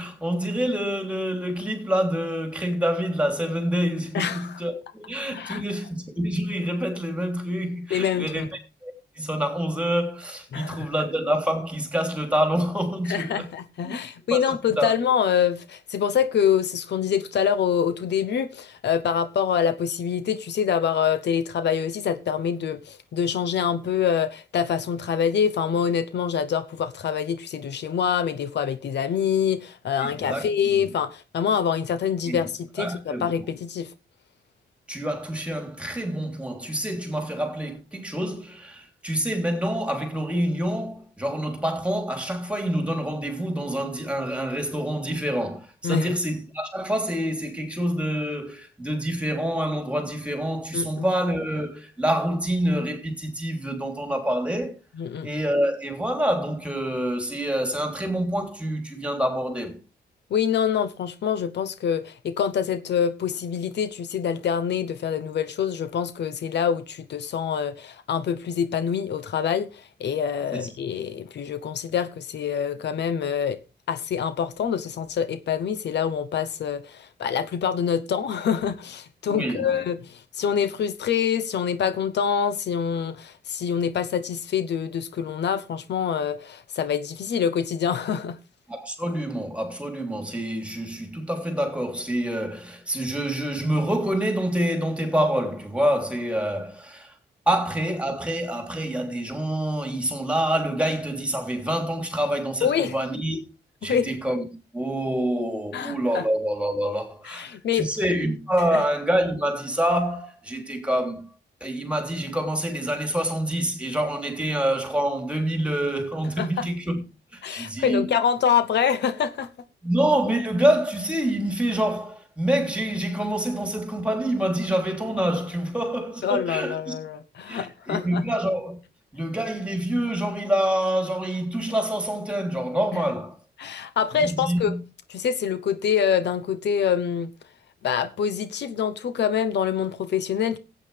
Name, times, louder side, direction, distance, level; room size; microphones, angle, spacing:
voice 1, 0.0-8.5 8.8-13.5 13.8-13.9 14.3-14.5 14.8-14.9 30.2-30.9 32.2-32.4 32.8-33.3 34.9-54.8 55.2-59.8 70.5-70.7 79.3-79.7 88.7-97.1 97.5-103.4 103.8-104.5 104.7-111.2 111.6-117.0 117.3-118.1 119.8-126.9 127.5-128.8 129.1-133.4 134.2-134.8, right 1 dB, 5° right, 3.2 m, -26 dB
voice 2, 4.1-4.6 5.3-5.6 7.9-8.5 10.5-10.9 13.1-33.9 45.8-46.1 50.7-51.0 55.0-55.3 60.3-73.6 73.9-88.4 102.6-102.9 103.8-104.1 105.7-106.2 107.3-107.9 108.7-108.8 116.4-116.7 117.4-119.5 126.2-128.2 132.9-133.0 133.6-134.7 135.1-137.3 137.8-140.6, left 8 dB, 75° left, 1.0 m, -25 dB
17.0 x 8.8 x 3.4 m
cardioid pair, 120°, 18 cm